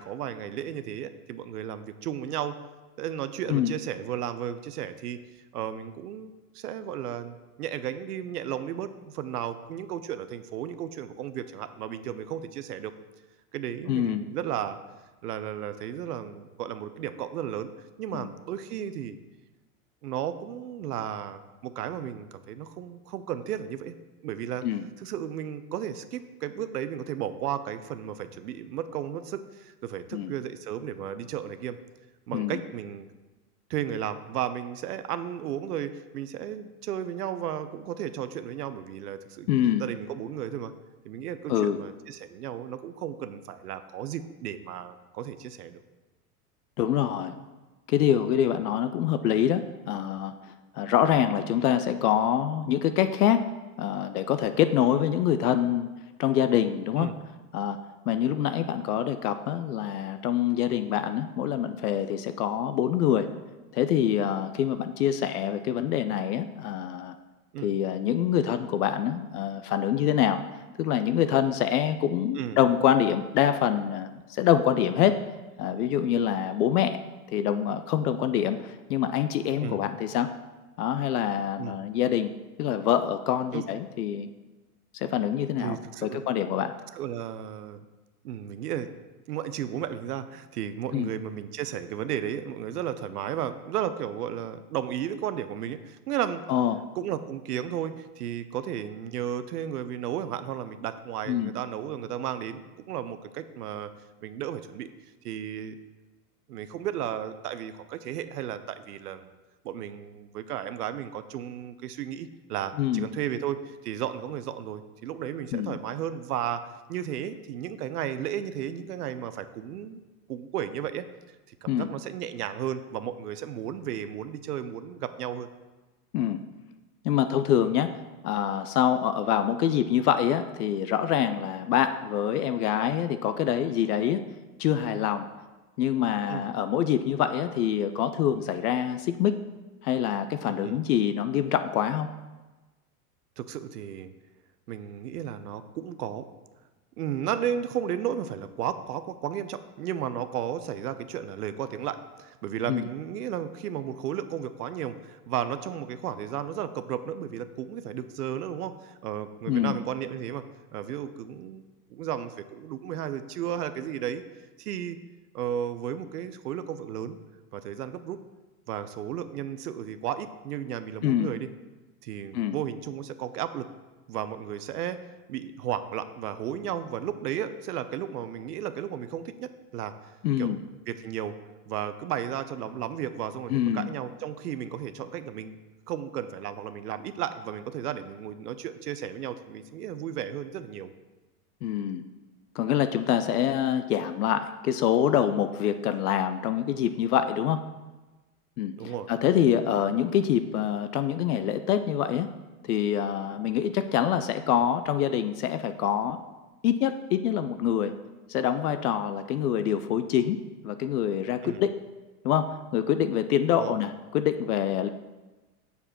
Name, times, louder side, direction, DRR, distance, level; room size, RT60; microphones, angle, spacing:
voice 1, 0.0-2.6 3.0-5.2 5.5-12.9 13.5-14.8 15.2-17.7 18.0-19.2 20.0-24.0 24.2-24.7 25.0-31.8 32.3-33.1 33.7-39.5 39.8-40.7 41.0-45.8 57.0-57.1 67.5-67.7 72.3-72.6 75.0-75.1 79.6-79.8 81.6-81.8 83.5-83.6 85.6-86.2 86.9-87.8 88.2-88.9 89.3-96.5 96.9-103.9 104.2-104.9 105.2-105.8 106.5-109.3 109.6-120.0 120.3-121.0 121.6-125.5 136.3-136.4 140.5-140.8 143.4-144.1 144.7-146.3 147.0-160.4 160.7-161.6 161.9-164.2 164.6-165.0 165.3-167.2 167.5-168.2 168.7-171.5 172.0-173.7 174.1-175.0 175.3-179.9 180.4-180.6 180.9-181.3 181.7-185.6 185.9-190.9 198.8-199.1 211.4-211.6 213.6-213.8, right 10 dB, 85° right, 12 dB, 0.7 m, -34 dB
voice 2, 13.9-14.2 18.1-18.3 24.6-24.8 30.1-30.3 32.3-32.6 39.5-39.9 41.5-41.8 46.8-47.3 47.9-53.5 53.8-55.9 56.2-57.1 57.5-57.8 58.1-63.3 63.7-67.2 67.6-70.4 70.8-75.2 75.6-77.0 77.3-80.3 80.8-82.3 82.6-84.3 84.9-85.8 86.0-86.7 90.9-91.1 96.5-96.8 101.3-101.5 112.8-113.1 115.5-115.8 121.7-121.9 126.1-126.4 127.0-127.9 128.2-134.2 134.6-135.3 135.8-139.4 139.8-142.1 152.7-152.9 159.5-159.8 171.0-171.3 172.3-172.5 180.2-180.6 183.5-183.9 191.6-192.0 192.6-197.6 198.6-202.3 202.6-206.2 206.6-207.9 208.3-210.4 210.6-211.7 212.2-214.9, left 10 dB, 80° left, 10 dB, 0.6 m, -25 dB
6.9 x 6.8 x 4.3 m, 1.2 s
hypercardioid pair, 110°, 45 cm